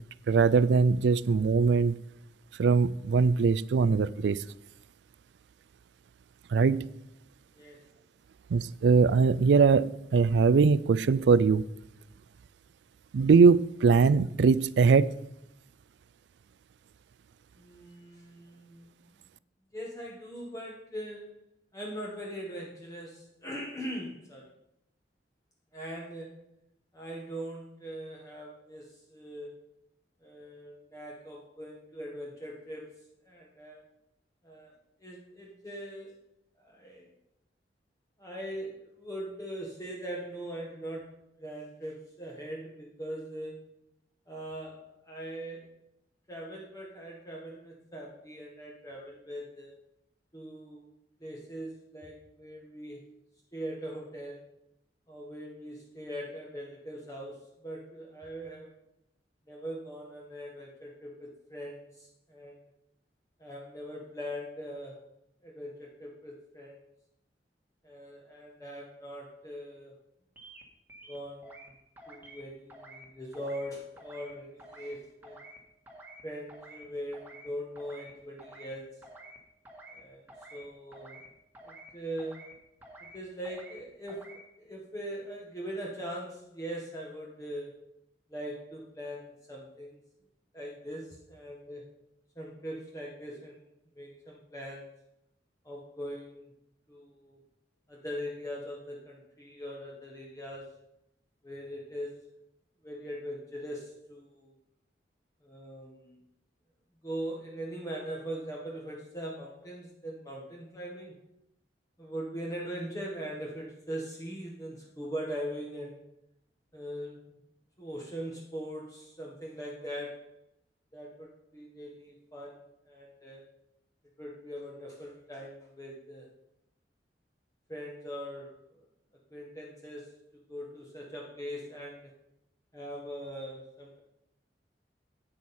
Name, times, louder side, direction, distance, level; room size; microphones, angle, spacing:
voice 1, 0.3-2.0 2.6-4.4 6.5-6.9 8.5-11.7 13.1-15.1, right 5 dB, 75° right, 0.4 m, -22 dB
voice 2, 17.6-18.9 19.7-21.3 21.7-24.5 25.7-26.4 26.9-29.6 30.2-32.9 33.2-33.8 34.4-34.7 35.0-36.1 36.6-37.1 38.2-43.7 44.3-45.7 46.3-49.7 50.3-50.9 51.2-53.0 53.5-54.4 55.1-58.7 59.5-62.6 63.4-65.0 65.4-66.8 67.8-69.9 71.1-71.7 72.1-75.4 76.2-78.9 79.9-80.2 80.5-81.2 81.6-82.5 83.0-87.7 88.3-90.0 90.5-91.9 92.3-93.7 93.9-94.9 95.6-96.4 96.9-97.4 97.9-100.7 101.4-102.2 102.8-104.5 105.4-106.2 107.0-111.1 112.0-116.0 116.7-117.4 117.8-120.3 120.9-122.6 122.9-123.4 124.2-126.3 127.7-128.9 129.3-130.1 130.5-132.1 132.7-134.0, equal, 20° left, 1.4 m, -41 dB
sound 1, 70.4-70.6 70.9-71.7 72.0-72.4 72.7-73.1 73.3-73.7 74.0-74.3 74.6-74.9 75.2-75.6 75.9-76.2 76.5-76.8 77.1-77.5 77.7-78.1 78.4-78.7 79.0-79.4 79.6-80.0 80.3-80.6 80.9-81.3 81.5-81.9 82.2-82.5 82.8-83.2 83.4-83.8 84.1-84.4, right 1 dB, 10° right, 1.7 m, -50 dB
11.0 x 8.7 x 4.3 m
head